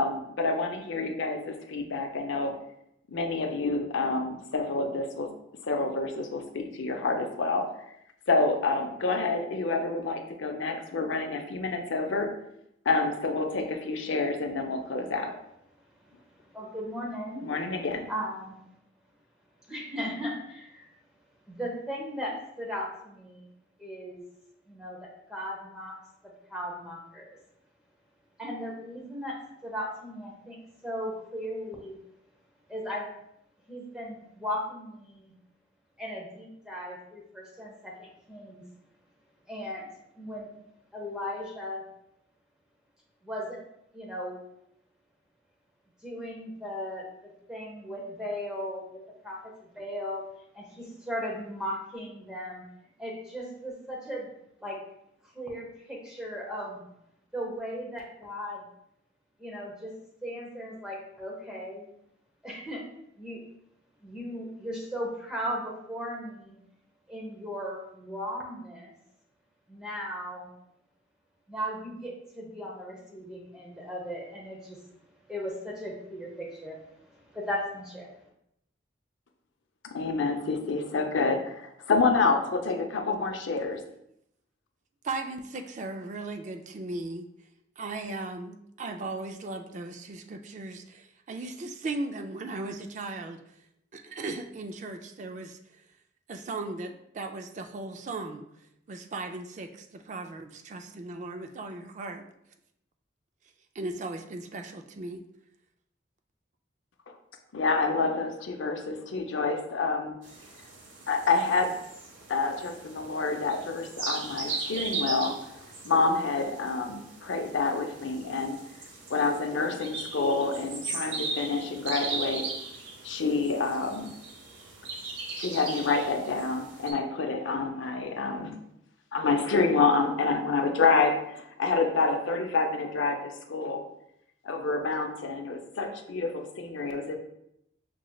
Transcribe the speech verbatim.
Um, but I want to hear you guys' feedback. I know many of you, um, several of this will, several verses will speak to your heart as well. So um, go ahead, whoever would like to go next. We're running a few minutes over, um, so we'll take a few shares and then we'll close out. Well, good morning. Morning again. Um, the thing that stood out to me is, you know, that God mocks the proud mockers. And the reason that stood out to me, I think, so clearly is I he's been walking me in a deep dive through First and Second Kings. And when Elijah wasn't, you know, doing the, the thing with Baal, with the prophets of Baal, and he started mocking them, it just was such a, like, clear picture of the way that God, you know, just stands there and is like, okay, you, you, you're so proud before me in your wrongness. Now, now you get to be on the receiving end of it, and it just, it was such a clear picture. But that's my share. Amen, Cece, so good. Someone else, we'll take a couple more shares. Five and six are really good to me. I, um, I've always loved those two scriptures. I used to sing them when I was a child in church. There was a song that, that was the whole song, was five and six, the Proverbs, trust in the Lord with all your heart. And it's always been special to me. Yeah, I love those two verses too, Joyce. Um, I, I had uh, trust in the Lord, that verse on my steering wheel. Mom had um, prayed that with me, and when I was in nursing school and trying to finish and graduate, she um, she had me write that down, and I put it on my um, on my steering wheel. Um, and I, when I would drive, I had about a thirty-five minute drive to school over a mountain. It was such beautiful scenery. It was a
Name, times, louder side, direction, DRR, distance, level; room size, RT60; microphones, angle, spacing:
voice 1, 0.0-2.6 3.1-5.3 5.6-7.7 8.3-12.3 12.9-15.3 17.4-18.1 79.9-83.8 107.5-110.2 111.1-111.8 112.3-115.4 115.8-118.6 119.1-122.5 123.0-124.1 125.4-128.5 129.1-133.8 134.4-137.2, left 3 dB, 80° left, 5 dB, 0.5 m, -28 dB
voice 2, 16.0-17.5 18.1-18.6 19.7-20.9 21.5-23.4 23.8-24.3 24.7-26.0 26.2-27.4 28.4-30.6 30.8-32.0 32.7-33.1 33.7-35.3 36.0-38.6 39.5-39.9 40.2-40.5 40.9-41.9 43.2-43.6 43.9-44.4 46.0-50.2 50.5-52.6 53.0-54.3 54.6-54.8 55.3-56.9 57.3-58.7 59.4-59.9 60.2-61.9 62.4-62.8 63.2-63.4 64.0-66.6 67.1-68.9 69.7-70.5 71.5-74.8 75.3-78.1, equal, 5° right, -3 dB, 0.8 m, -37 dB
voice 3, 85.0-87.3 87.8-93.4 93.9-95.8 96.3-98.5 98.9-102.3 103.8-105.2, right 2 dB, 40° right, 5 dB, 0.3 m, -37 dB
sound 1, 110.2-126.9, right 4 dB, 80° right, 0.9 m, -38 dB
5.9 x 3.1 x 2.3 m, 0.77 s
head